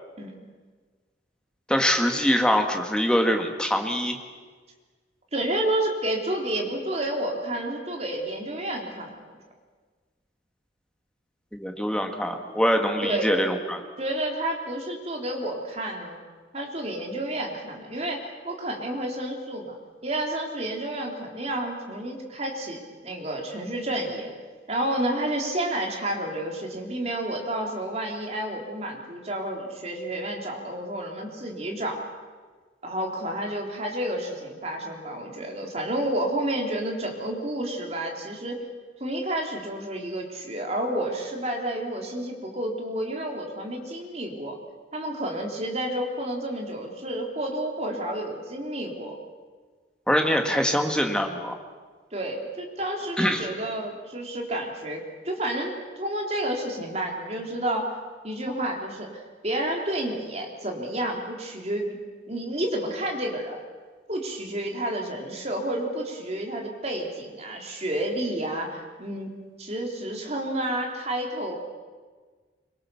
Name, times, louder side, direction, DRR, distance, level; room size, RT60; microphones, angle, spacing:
voice 1, 1.7-4.2 11.5-13.8 50.1-51.6 53.2-53.5, equal, 5° left, 4 dB, 1.8 m, -24 dB
voice 2, 5.3-9.2 13.0-13.3 14.0-16.2 16.5-19.7 20.0-24.3 24.7-32.0 32.8-38.6 39.0-44.6 44.9-49.1 52.1-58.0 58.2-62.0 62.3-63.6 64.1-69.3 69.6-71.5, right 1 dB, 35° right, 1 dB, 3.6 m, -30 dB
25.5 x 23.0 x 7.1 m, 1.4 s
head